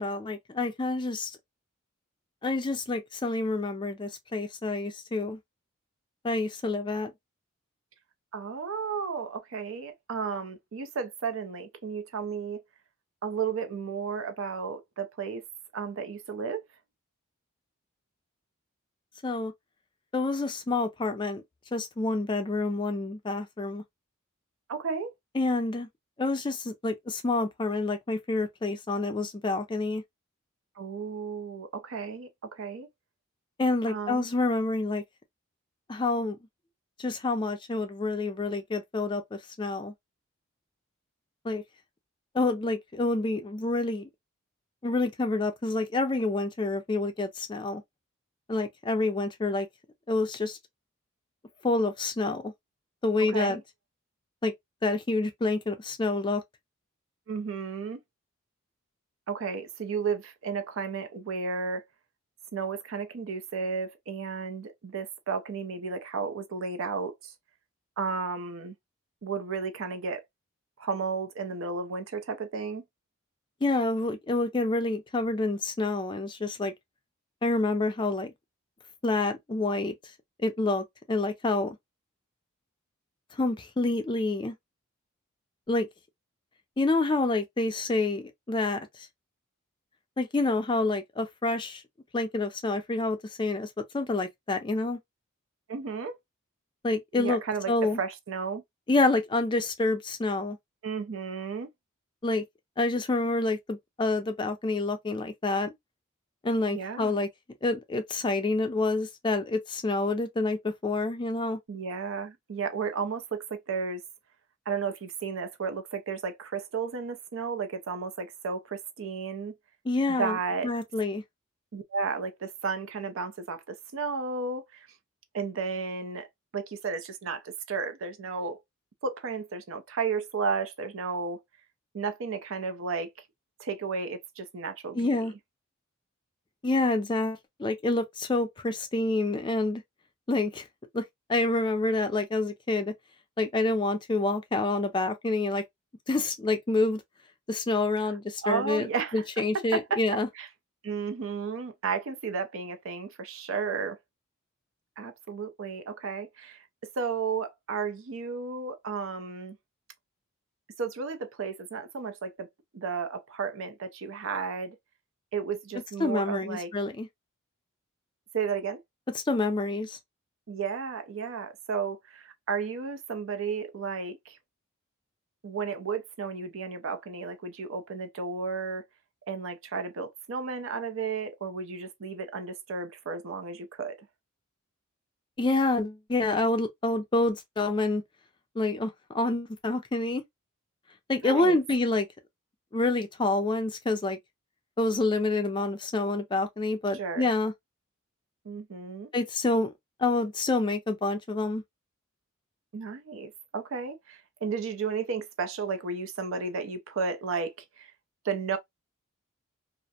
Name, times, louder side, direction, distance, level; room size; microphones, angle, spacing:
voice 1, 0.0-1.4 2.4-5.4 6.2-7.1 19.2-19.5 20.1-21.4 21.7-23.8 25.4-25.9 26.2-30.0 33.6-35.0 35.9-36.4 37.0-39.9 41.4-41.6 42.3-44.1 44.8-47.8 48.5-49.7 50.1-50.6 51.6-52.5 53.0-53.6 54.4-54.5 54.8-56.4 73.6-76.7 77.4-78.3 79.0-79.9 80.4-81.8 83.4-84.5 85.7-85.9 86.8-88.9 90.2-91.8 92.1-93.7 93.9-95.0 96.8-97.4 97.7-98.0 98.9-100.6 102.2-102.4 102.8-105.7 106.4-107.3 107.6-111.6 119.9-120.4 120.6-121.2 134.9-135.3 136.6-139.8 140.3-140.6 140.9-141.0 141.3-142.9 143.4-145.6 146.1-147.0 147.5-148.9 149.1-150.3 166.0-167.1 169.1-170.0 185.4-188.0 188.6-190.2 191.1-192.1 192.7-194.2 194.8-197.5 199.1-199.7 200.0-201.6, left 2 dB, 20° left, 0.3 m, -28 dB
voice 2, 8.3-12.6 13.2-15.4 15.7-16.6 24.7-25.1 30.8-32.9 33.9-34.3 53.2-53.6 57.3-58.0 59.3-61.8 62.5-67.3 68.0-68.8 69.2-70.2 70.8-72.8 95.7-96.2 97.2-98.6 100.8-101.7 106.7-107.1 111.7-114.0 114.7-119.5 120.1-120.7 121.7-124.9 125.3-126.3 126.5-128.6 129.0-131.4 131.9-133.1 133.6-135.2 148.4-150.5 150.8-154.0 155.0-156.6 157.0-159.6 160.8-162.5 162.7-164.8 165.3-166.7 168.3-168.8 170.5-174.4 175.4-178.8 179.3-184.1 191.2-191.6 196.9-197.3 198.4-199.1 202.7-207.9 208.2-208.6, right 5 dB, 70° right, 0.5 m, -33 dB
2.4 x 2.0 x 2.7 m
head